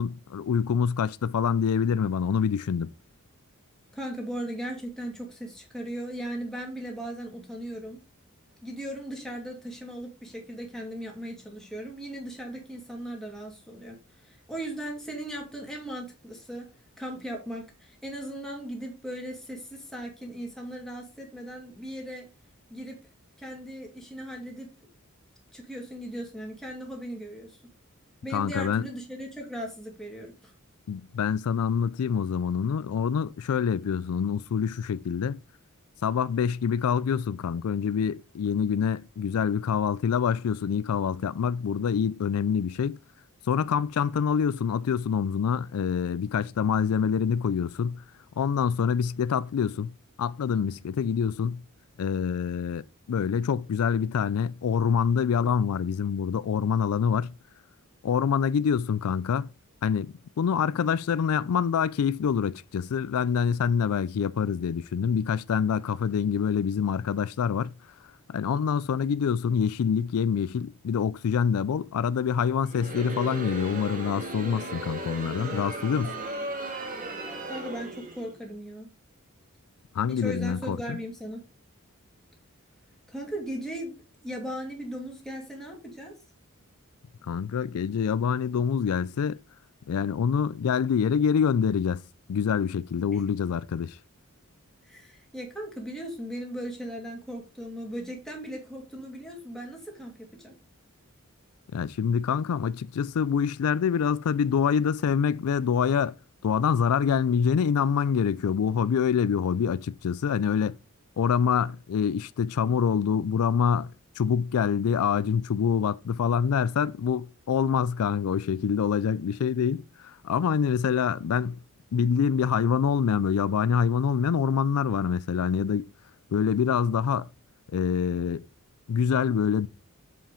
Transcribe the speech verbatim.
uykumuz kaçtı falan diyebilir mi bana? Onu bir düşündüm. Kanka bu arada gerçekten çok ses çıkarıyor. Yani ben bile bazen utanıyorum. Gidiyorum dışarıda taşıma alıp bir şekilde kendim yapmaya çalışıyorum. Yine dışarıdaki insanlar da rahatsız oluyor. O yüzden senin yaptığın en mantıklısı kamp yapmak. En azından gidip böyle sessiz sakin insanları rahatsız etmeden bir yere girip kendi işini halledip çıkıyorsun gidiyorsun. Yani kendi hobini görüyorsun. Benim Kanka diğer ben türlü dışarıya çok rahatsızlık veriyorum. Ben sana anlatayım o zaman onu. Onu şöyle yapıyorsun. Onun usulü şu şekilde. Sabah beş gibi kalkıyorsun kanka. Önce bir yeni güne güzel bir kahvaltıyla başlıyorsun. İyi kahvaltı yapmak burada iyi önemli bir şey. Sonra kamp çantanı alıyorsun, atıyorsun omzuna. Ee, birkaç da malzemelerini koyuyorsun. Ondan sonra bisiklete atlıyorsun. Atladın bisiklete gidiyorsun. Ee, böyle çok güzel bir tane ormanda bir alan var bizim burada. Orman alanı var. Ormana gidiyorsun kanka. Hani bunu arkadaşlarınla yapman daha keyifli olur açıkçası. Ben de hani seninle belki yaparız diye düşündüm. Birkaç tane daha kafa dengi böyle bizim arkadaşlar var. Hani ondan sonra gidiyorsun yeşillik, yemyeşil, bir de oksijen de bol. Arada bir hayvan sesleri falan geliyor. Umarım rahatsız olmazsın kanka onlardan. Rahatsız oluyor musun? Kanka ben çok korkarım ya. Hiç o yüzden Hangilerinden söz korkuyorsun? vermeyeyim sana. Kanka gece yabani bir domuz gelse ne yapacağız? Kanka gece yabani domuz gelse yani onu geldiği yere geri göndereceğiz. Güzel bir şekilde uğurlayacağız arkadaş. Ya kanka biliyorsun benim böyle şeylerden korktuğumu, böcekten bile korktuğumu biliyorsun. Ben nasıl kamp yapacağım? Ya şimdi kankam açıkçası bu işlerde biraz tabii doğayı da sevmek ve doğaya doğadan zarar gelmeyeceğine inanman gerekiyor. Bu hobi öyle bir hobi açıkçası. Hani öyle orama e, işte çamur oldu, burama çubuk geldi, ağacın çubuğu battı falan dersen bu olmaz kanka, o şekilde olacak bir şey değil. Ama hani mesela ben bildiğim bir hayvan olmayan, böyle yabani hayvan olmayan ormanlar var mesela. Hani ya da böyle biraz daha e, güzel böyle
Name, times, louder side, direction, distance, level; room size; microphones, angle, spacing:
voice 1, 0.0-2.9 28.3-28.9 30.9-35.4 36.0-43.0 43.5-48.0 48.4-49.9 50.2-51.6 52.0-57.3 58.0-59.5 59.8-67.7 68.3-76.1 80.0-81.0 87.3-89.4 89.9-92.0 92.3-94.0 101.7-106.1 106.4-110.8 111.2-121.6 121.9-125.8 126.3-127.3 127.7-128.4 128.9-129.7, left 7 dB, 85° left, 0.4 m, -26 dB
voice 2, 3.9-8.0 8.6-14.0 14.2-16.7 17.0-22.3 22.7-23.0 23.4-24.7 25.5-27.6 28.2-30.5 77.5-78.9 80.1-81.4 83.1-86.1 93.1-93.2 94.9-100.5, right 1 dB, ahead, 2.6 m, -38 dB
Crowd, 72.6-78.3, right 2 dB, 40° right, 1.6 m, -36 dB
7.6 x 5.6 x 5.0 m
head